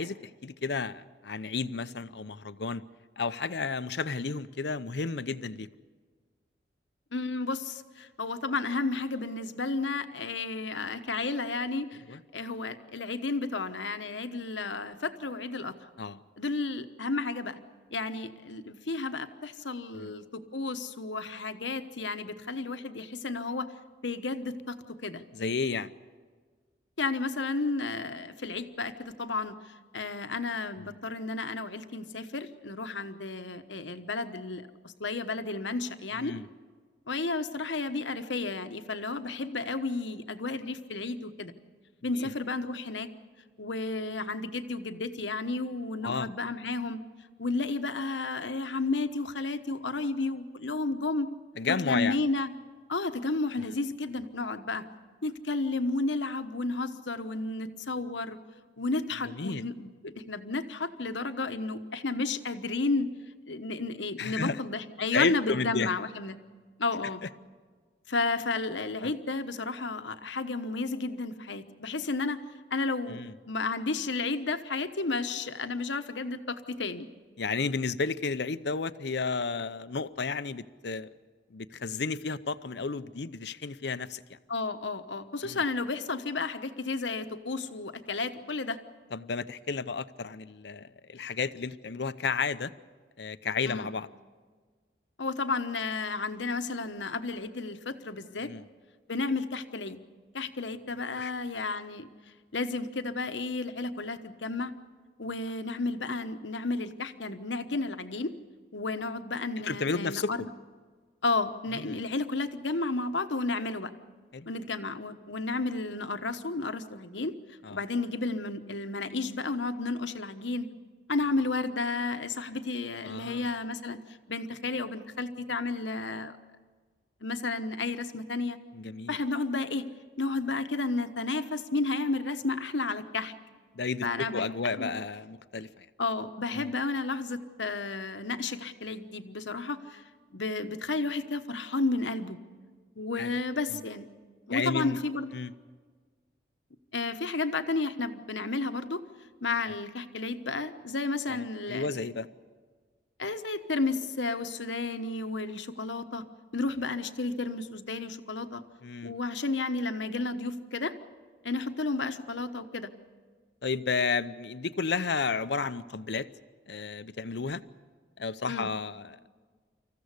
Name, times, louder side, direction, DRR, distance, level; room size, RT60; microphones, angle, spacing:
voice 1, 0.0-2.8 3.2-5.7 12.1-12.2 16.0-16.2 19.9-20.1 25.3-25.9 30.8-30.9 36.1-36.4 42.2-42.3 46.0-46.3 51.6-52.2 53.6-53.7 59.2-59.7 64.2-64.6 65.1-65.9 67.2-67.3 69.0-69.1 73.1-73.3 77.4-81.1 81.5-84.2 85.4-85.6 89.1-92.7 93.2-94.1 98.4-98.6 101.2-101.3 109.6-110.3 111.7-112.0 114.3-114.5 117.6-117.8 123.0-123.5 128.7-129.2 133.7-134.1 134.3-135.9 136.5-136.7 143.2-143.4 143.7-143.8 144.5-145.0 145.3-145.5 151.3-152.3 158.8-159.1 163.6-166.3 166.7-167.6 168.2-169.2, left 4 dB, 70° left, 14 dB, 0.7 m, -32 dB
voice 2, 7.1-12.0 12.3-15.7 16.4-17.6 17.9-23.7 24.0-24.8 25.0-25.2 27.0-29.5 29.9-36.3 37.1-41.5 42.0-43.1 43.6-47.0 47.4-51.3 51.7-52.5 52.9-54.8 55.2-58.4 58.8-63.1 63.5-66.4 66.8-67.2 68.1-72.4 72.7-77.1 84.5-88.8 93.7-93.9 95.2-98.5 99.1-100.0 100.3-102.1 102.5-104.7 105.2-108.3 108.7-110.4 111.2-113.9 114.5-117.3 117.7-120.7 121.1-124.0 124.3-126.3 127.2-128.6 129.1-129.8 130.2-133.3 134.0-134.5 134.8-134.9 136.0-140.0 140.3-142.4 143.0-144.1 144.5-145.3 146.9-149.0 149.4-151.9 153.2-156.2 156.5-158.6 159.0-160.9 161.4-162.9 168.5-168.7, left 3 dB, 90° left, 9 dB, 1.2 m, -32 dB
26.5 x 15.0 x 8.2 m, 1.5 s
head